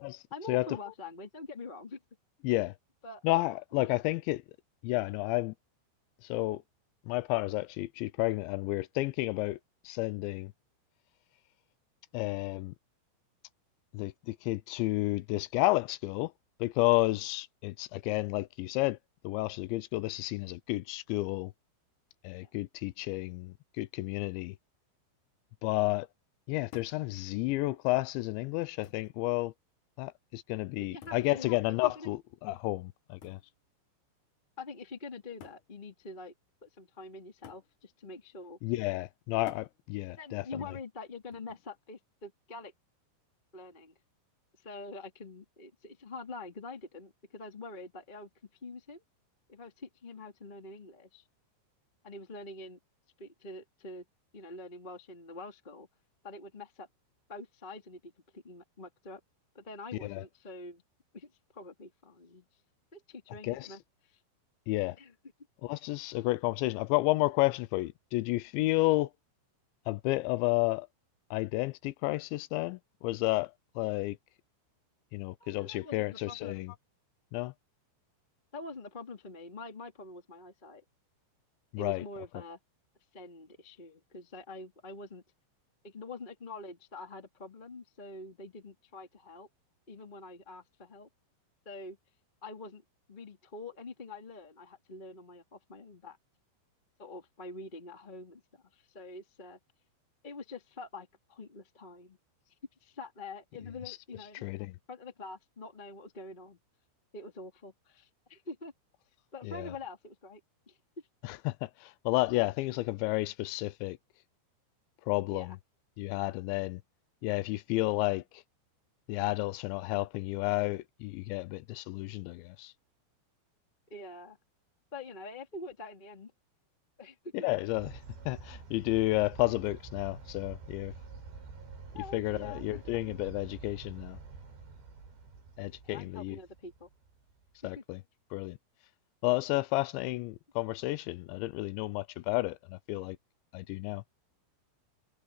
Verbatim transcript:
I'm So you all have for to, Welsh language, don't get me wrong. yeah. But No, I, like I think it, yeah, no, I'm, so my partner's actually, she's pregnant and we're thinking about sending um the the kid to this Gaelic school because it's again, like you said, the Welsh is a good school. This is seen as a good school, uh, good teaching, good community. But yeah, if there's kind of zero classes in English, I think, well, that is going to be, you I have guess, to, again, if you're enough gonna, to, at home, I guess. I think if you're gonna do that, you need to like put some time in yourself just to make sure. Yeah, no, I, I yeah, Then you're definitely. worried that you're gonna mess up this the Gaelic learning. So I can, it's it's a hard line because I didn't because I was worried that I would confuse him if I was teaching him how to learn in English and he was learning in speak to to you know learning Welsh in the Welsh school that it would mess up both sides and he'd be completely mu- mucked up. But then I Yeah, wasn't, so it's probably fine. It's I tutoring, isn't guess, it? yeah. Well, that's just a great conversation. I've got one more question for you. Did you feel a bit of a identity crisis then? Was that like, you know, because No, obviously that your wasn't the parents are problem. saying no? That wasn't the problem for me. My my problem was my eyesight. It was Right, more of okay. a, a send issue because I, I I wasn't it wasn't acknowledged that I had a problem, so they didn't try to help even when I asked for help. So I wasn't really taught anything I learned. I had to learn on my off my own back, sort of by reading at home and stuff. So it's uh, it was just felt like a pointless time. Sat there in the Yeah, middle, it's you know, in the frustrating. front of the class, not knowing what was going on. It was awful. But for Yeah. everyone else, it was great. Well, that, yeah, I think it's like a very specific Yeah. problem you had. And then, yeah, if you feel like the adults are not helping you out, you, you get a bit disillusioned, I guess. Yeah. But you know, everything worked out in the end. Yeah, exactly. You do uh, puzzle books now, so you you Well, figured yeah, out you're doing a bit of education now, and educating the helping youth. other people. Exactly. Brilliant. Well, it's a fascinating conversation. I didn't really know much about it, and I feel like I do now.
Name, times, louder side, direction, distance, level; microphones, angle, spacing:
voice 1, 0.3-2.0 3.0-3.2 22.4-22.5 30.8-31.5 31.8-32.1 34.6-36.3 36.6-38.6 40.1-42.7 43.5-44.0 44.6-48.3 48.6-49.0 49.5-51.2 52.0-52.8 53.2-54.0 54.3-55.9 56.2-56.9 57.3-59.2 59.5-60.8 61.1-62.4 62.9-64.2 65.0-65.1 75.4-75.9 76.3-76.7 78.5-80.8 81.8-82.6 83.1-85.2 85.8-89.5 89.9-91.1 91.6-92.0 92.4-92.8 93.1-96.2 97.0-99.6 100.2-102.2 102.8-104.5 104.9-106.6 107.1-108.7 109.3-110.4 110.7-110.8 115.3-115.5 123.9-124.4 124.9-126.3 127.0-127.3 131.9-132.8 133.1-133.2 135.8-136.9 137.6-137.8, left 3 dB, 15° left, 1.8 m, -45 dB
voice 2, 3.2-4.4 4.8-5.5 6.2-6.6 7.1-9.6 9.9-10.5 12.1-12.7 13.9-16.3 16.6-19.0 19.2-21.5 22.2-24.6 25.6-26.1 26.5-29.5 30.0-33.4 38.6-40.7 60.0-60.2 63.4-63.7 64.7-65.0 65.6-69.1 69.9-70.9 71.3-74.2 75.1-76.7 77.3-77.5 81.7-82.0 103.9-104.0 104.4-104.8 109.4-109.7 111.2-114.0 115.1-115.6 116.0-116.8 117.2-118.4 119.1-122.7 127.3-128.0 128.3-130.9 132.1-134.2 135.6-136.4 137.6-138.0 138.3-138.6 139.2-143.2 143.5-144.0, left 20 dB, 80° left, 2.7 m, -31 dB
sound 1, 26.7-27.1 28.1-28.2 28.8-29.2 31.0-31.4 33.2-33.5 34.6-34.7 35.4-35.7 37.4-37.7 39.5-39.8 41.3-41.7, left 9 dB, 65° left, 1.9 m, -51 dB
sound 2, 127.7-137.5, right 4 dB, 60° right, 8.1 m, -48 dB
omnidirectional pair, 5.7 m